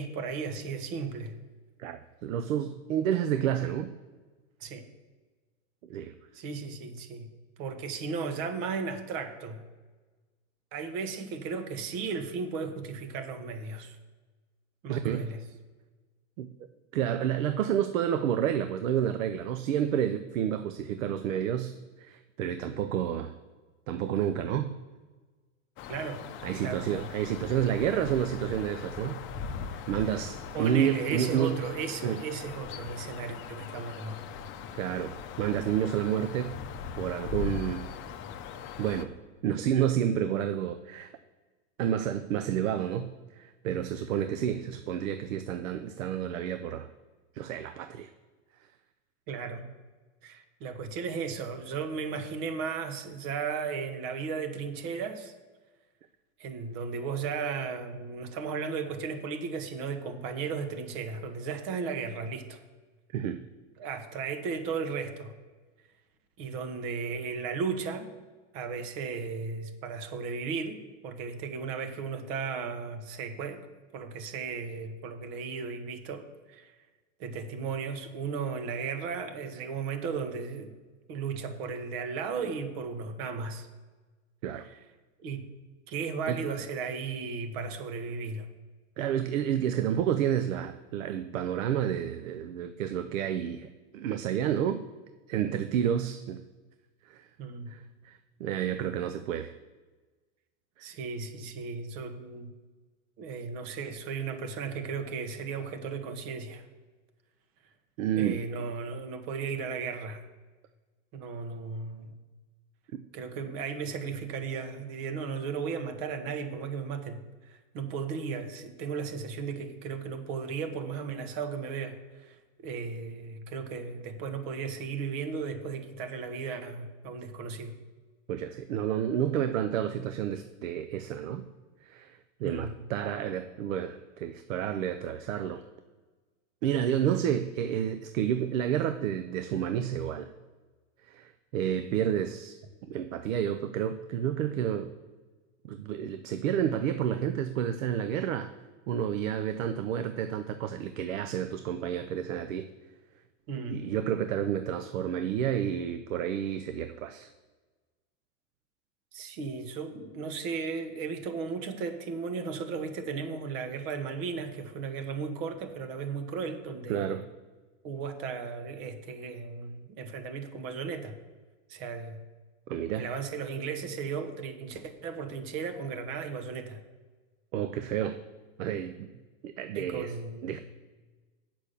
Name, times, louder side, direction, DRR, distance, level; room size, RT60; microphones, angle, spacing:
voice 1, 0.0-1.4 4.6-4.8 6.3-7.3 7.6-9.6 10.7-14.0 14.8-15.4 25.9-26.2 26.6-27.1 30.1-30.2 30.5-34.2 49.3-49.7 50.2-55.3 56.4-62.6 63.8-65.3 66.4-68.1 68.5-73.7 73.9-76.2 76.5-76.8 77.2-80.7 81.1-83.7 84.5-84.8 85.2-85.4 85.9-88.5 97.4-97.7 100.8-102.5 103.2-106.6 108.1-110.2 111.1-112.1 113.1-127.7 132.4-132.8 153.5-153.9 159.1-167.2 167.8-171.2 171.7-172.2 172.9-176.8 179.7-180.5, right 5 dB, 50° right, 7 dB, 1.5 m, -35 dB
voice 2, 1.8-4.0 5.9-6.1 14.9-15.2 16.4-16.5 16.9-23.3 23.9-24.7 26.4-29.2 29.7-31.6 32.0-32.2 34.7-36.5 37.0-37.9 38.8-39.1 39.4-41.1 41.8-46.9 47.3-48.1 63.1-63.4 84.4-84.7 86.3-86.4 89.0-93.7 93.9-94.8 95.3-96.4 97.0-97.3 97.7-99.5 100.8-100.9 108.0-108.4 112.9-113.0 128.3-131.5 131.8-135.6 136.6-140.3 141.1-144.9 145.6-148.5 148.9-152.7 153.7-157.3 166.9-167.3 172.7-173.0 177.5-178.2 178.6-179.1 179.4-180.1 180.4-180.6, right 9 dB, 75° right, 9 dB, 0.7 m, -30 dB
sound 1, 25.8-39.0, left 6 dB, 30° left, 0.7 m, -40 dB
8.3 x 6.1 x 6.7 m, 1.3 s
supercardioid pair, 140°, 39 cm